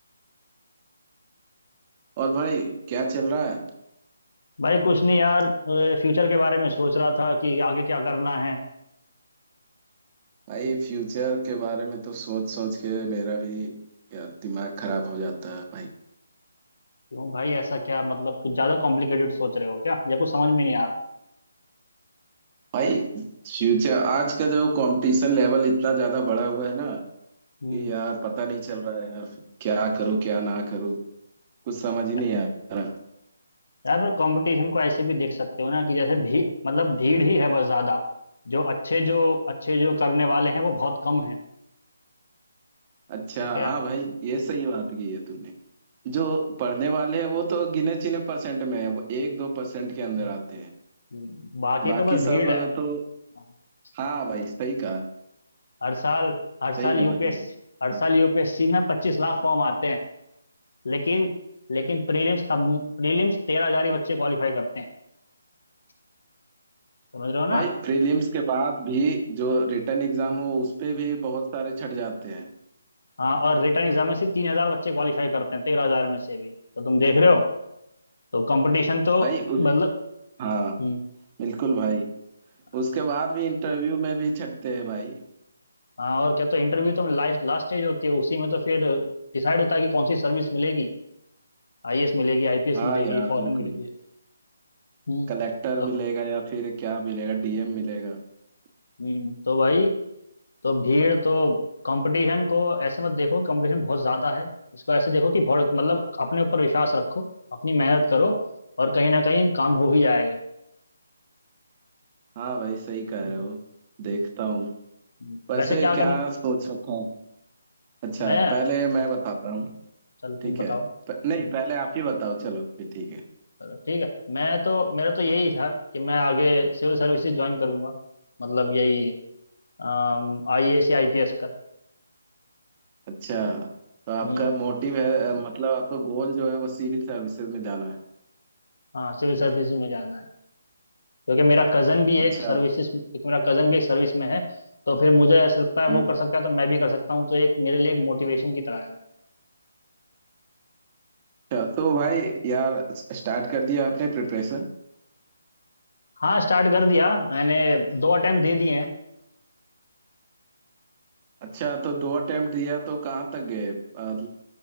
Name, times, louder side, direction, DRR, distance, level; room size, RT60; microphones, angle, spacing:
voice 1, 2.2-3.7 10.5-13.8 14.1-15.9 22.7-27.1 27.7-31.0 31.7-33.0 43.1-45.5 46.0-50.7 51.8-53.0 53.9-55.0 56.8-57.4 57.9-58.0 67.5-72.5 79.2-79.7 80.4-80.8 81.4-82.1 82.7-85.2 92.7-93.8 95.3-98.2 112.3-113.6 114.0-114.8 115.5-117.2 118.0-119.8 120.4-120.8 121.1-123.2 133.1-133.7 134.1-138.0 142.4-142.6 145.9-146.1 151.5-154.7 161.4-164.3, right 4 dB, 30° right, 4 dB, 1.4 m, -27 dB
voice 2, 4.6-8.6 17.1-21.0 27.6-27.9 33.8-38.1 38.5-41.4 43.5-43.7 50.2-50.3 51.1-52.6 55.8-57.3 57.8-60.0 60.8-61.3 61.7-64.9 67.1-67.7 73.2-77.4 78.3-79.3 79.6-79.9 80.8-81.0 86.0-89.1 89.3-90.9 91.8-93.9 95.1-95.3 99.0-99.9 100.6-101.6 101.8-107.2 107.6-108.4 108.8-110.4 113.2-113.3 115.2-116.2 118.2-118.6 120.2-120.8 121.4-121.5 123.6-127.9 128.4-129.1 129.8-131.5 134.2-134.5 138.9-140.2 141.3-144.4 144.9-149.0 156.2-158.9, left 2 dB, 70° left, 4 dB, 1.5 m, -23 dB
13.5 x 4.7 x 3.0 m, 0.81 s
figure-of-eight pair, 150°, 0 cm